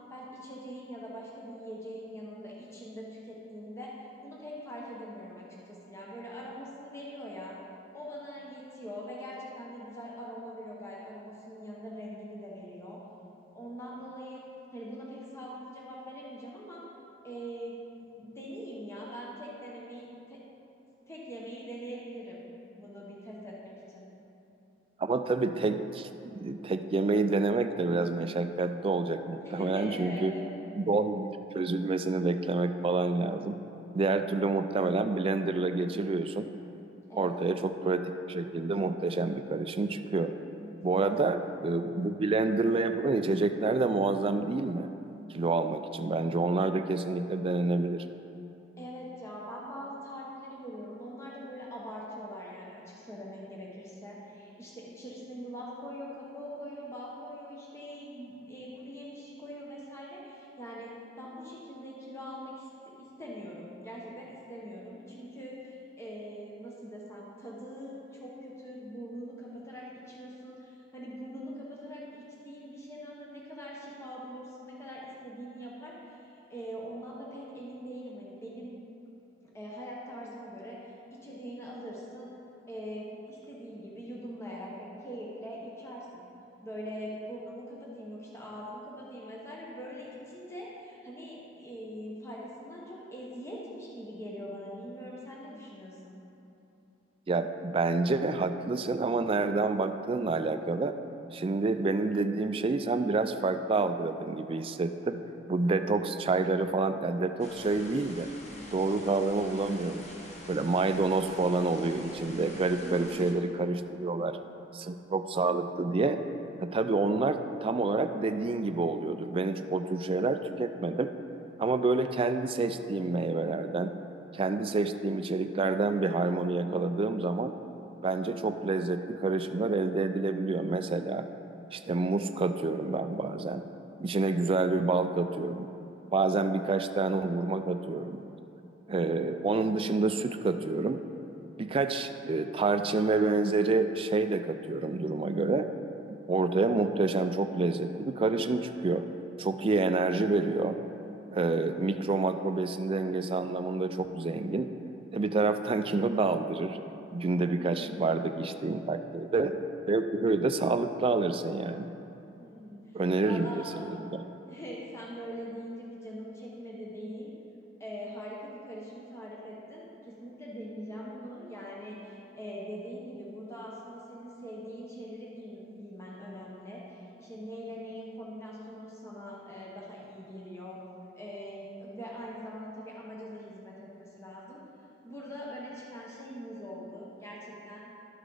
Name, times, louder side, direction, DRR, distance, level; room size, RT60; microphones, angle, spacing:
voice 1, 0.1-3.9 4.2-7.5 7.9-13.0 13.5-14.5 14.7-16.8 17.2-20.4 21.1-22.4 22.7-24.1 29.4-30.7 37.1-37.5 40.9-41.2 48.8-62.7 63.0-76.2 76.5-78.8 79.5-82.3 82.7-86.3 86.6-96.2 112.8-113.7 157.6-158.4 162.4-163.9 164.5-167.3 167.8-180.8 181.1-184.6 185.0-187.9, equal, 15° left, -4 dB, 0.9 m, -43 dB
voice 2, 25.0-30.3 30.8-33.6 33.9-36.5 37.1-40.3 40.8-44.9 45.3-48.0 97.3-101.0 101.3-105.2 105.5-108.3 108.7-110.1 110.5-114.4 114.7-116.2 116.6-121.1 121.6-123.9 124.3-127.6 128.0-131.3 131.7-133.6 134.0-135.7 136.1-138.2 138.9-141.0 141.6-145.7 146.1-149.0 149.4-150.8 151.3-154.7 155.1-156.8 157.1-159.6 159.9-161.9 162.9-164.2, right 3 dB, 30° right, 9 dB, 0.3 m, -28 dB
sound 1, 107.4-113.3, left 1 dB, 40° left, 1.1 m, -47 dB
12.0 x 6.2 x 3.9 m, 2.9 s
head